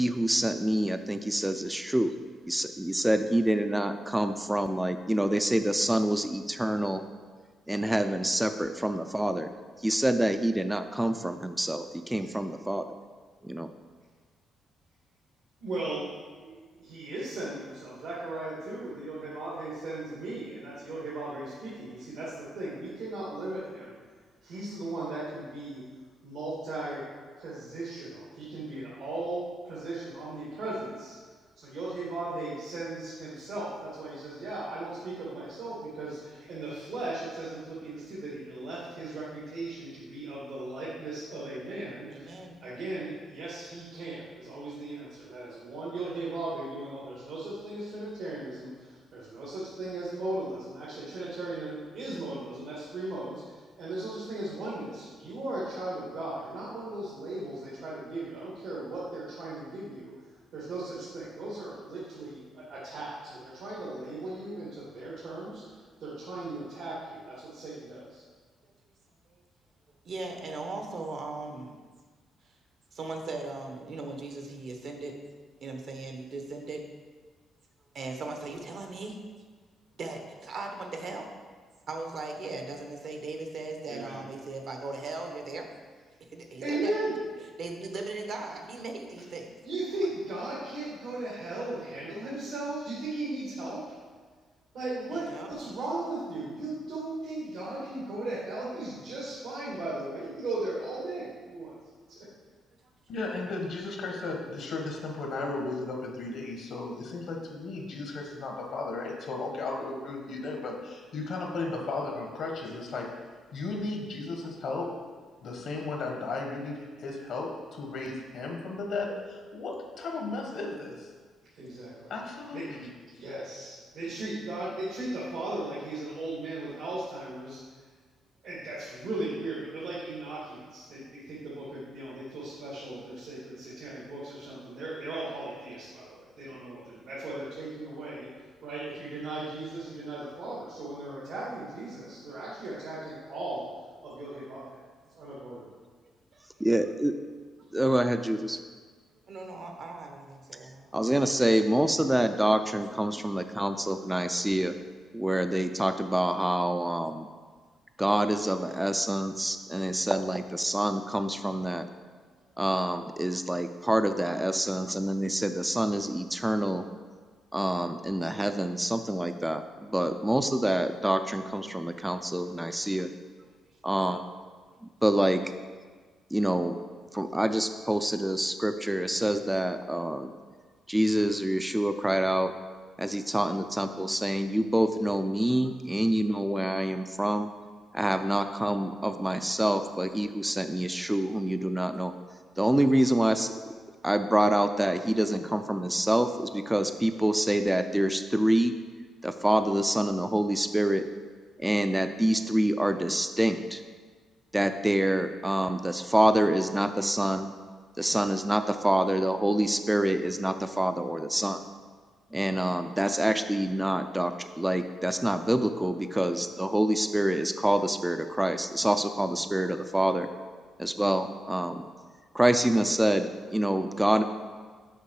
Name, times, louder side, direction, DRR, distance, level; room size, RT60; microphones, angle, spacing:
voice 1, 0.0-2.1 2.4-7.0 7.7-9.5 9.8-12.9 13.4-13.7 146.6-147.1 147.7-148.6 150.9-154.7 155.1-157.3 158.0-161.9 162.6-166.8 167.5-173.1 173.8-174.3 175.0-175.4 176.3-176.8 177.1-180.3 180.9-182.5 183.0-187.5 187.9-192.1 192.6-193.5 194.0-198.7 199.2-201.0 201.6-203.8 204.5-207.5 208.0-211.6 212.3-220.3 220.8-221.9 222.3-224.2, right 1 dB, 10° right, 8 dB, 0.4 m, -26 dB
voice 2, 15.6-16.1 16.3-24.0 24.4-25.8 26.2-27.0 27.4-31.2 31.6-60.1 60.5-68.2 83.9-84.2 86.6-87.1 89.6-93.8 94.7-101.8 102.2-102.3 121.5-122.1 122.5-122.7 123.1-127.6 128.4-138.3 138.6-143.7 144.0-144.7 145.1-145.6, right 2 dB, 75° right, -8 dB, 2.1 m, -37 dB
voice 3, 42.1-42.5 70.0-71.8 72.9-75.1 75.6-76.8 77.9-79.2 80.0-81.3 81.9-85.7 86.3-86.9 87.6-89.6 95.1-95.5 103.5-103.6 146.3-146.5 149.3-151.0, right 3 dB, 60° right, 4 dB, 1.1 m, -38 dB
voice 4, 103.1-113.1 113.5-114.9 115.4-121.1 122.1-122.9, left 3 dB, 70° left, 1 dB, 1.3 m, -35 dB
6.7 x 5.7 x 4.7 m, 1.5 s
cardioid pair, 90°, 0 cm